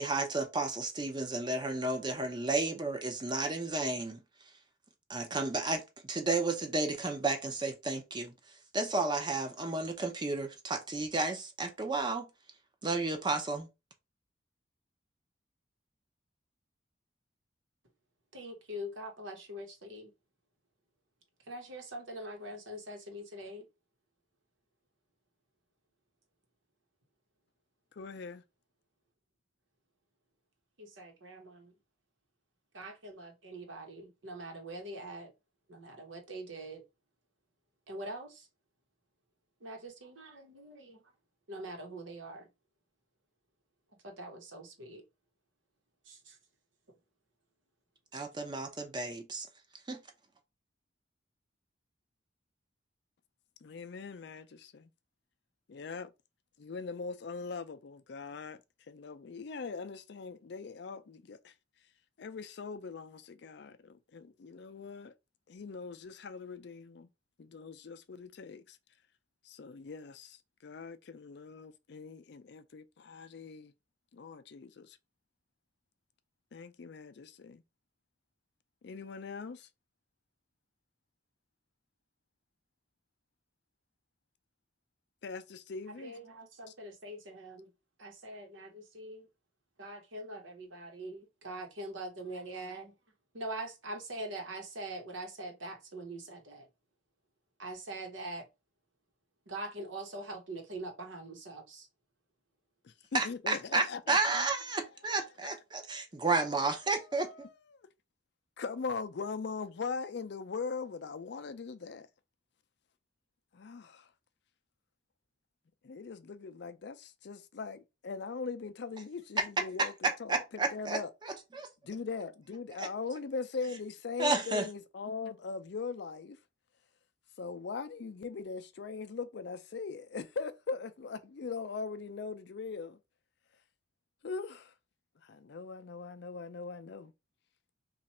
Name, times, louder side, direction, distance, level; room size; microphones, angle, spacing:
voice 1, 0.0-4.2 5.1-5.8 6.1-8.3 8.7-12.3 12.8-13.7 48.1-49.5 49.9-50.0 103.1-107.5 119.8-121.7 122.8-122.9 124.2-124.7, right 3 dB, 25° right, 0.6 m, -32 dB
voice 2, 18.3-20.1 21.4-23.7 30.8-31.7 32.7-35.3 35.7-36.8 37.9-38.5 39.6-41.0 41.5-42.5 44.0-45.0 46.0-46.4 48.1-48.3 86.0-87.7 88.0-89.3 89.8-92.9 93.3-96.7 97.6-98.5 99.5-101.9, right 1 dB, 90° right, 1.1 m, -43 dB
voice 3, 28.0-28.4 53.6-54.9 55.7-56.1 56.6-58.6 58.9-61.5 62.2-65.1 65.5-67.1 67.4-68.8 69.4-73.7 74.1-75.0 76.5-77.6 78.8-79.7 85.2-86.1 102.8-104.5 105.4-105.6 106.9-107.5 108.6-112.1 113.5-114.1 115.8-120.4 120.7-121.1 121.8-126.4 127.4-133.0 134.2-134.7 135.2-137.1, left 4 dB, 60° left, 0.4 m, -41 dB
3.0 x 2.4 x 4.2 m
head